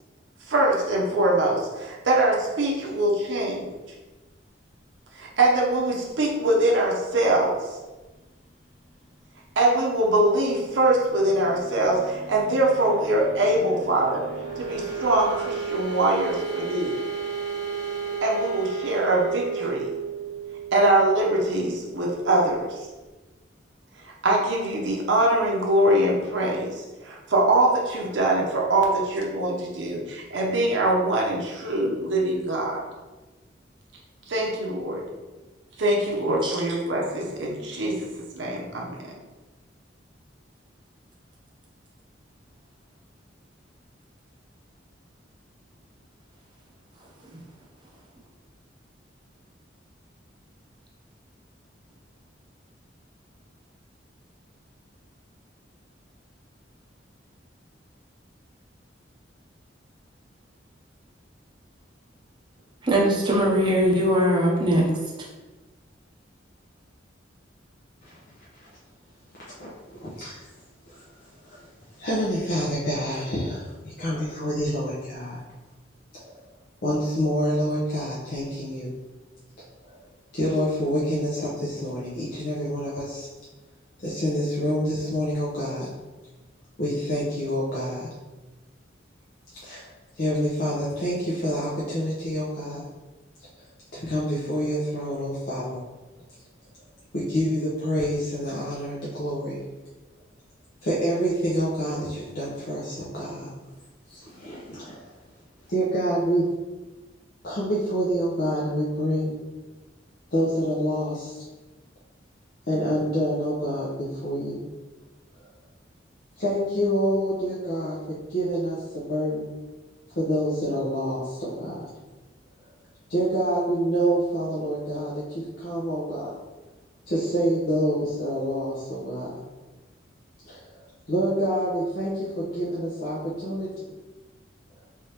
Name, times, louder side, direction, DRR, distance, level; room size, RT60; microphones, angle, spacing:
voice 1, 0.5-3.7 5.2-7.6 9.6-14.2 14.6-16.9 18.2-19.9 20.7-22.7 24.2-32.8 34.3-35.0 35.8-38.1 38.4-39.0, right 1 dB, 80° right, -2 dB, 0.8 m, -23 dB
sound 1, 10.2-22.7, right 6 dB, 10° right, 1.2 m, -34 dB
voice 2, 62.8-64.9, equal, 25° right, -3 dB, 0.6 m, -21 dB
voice 3, 69.4-70.5 70.9-71.1 71.4-71.6 72.0-75.4 76.1-76.3 76.8-78.9 79.9-80.0 80.3-83.3 84.0-85.9 86.8-88.1 89.6-89.9 90.2-92.8 93.9-95.8 97.1-99.6 100.8-103.5 104.1-105.1 105.7-106.5 107.4-109.4 110.3-111.4 112.7-114.6 116.4-119.5 120.2-121.9 123.1-126.3 127.1-129.4 130.4-130.8 131.1-133.9, equal, 55° left, -8 dB, 0.8 m, -27 dB
3.5 x 3.2 x 2.9 m, 1.2 s
head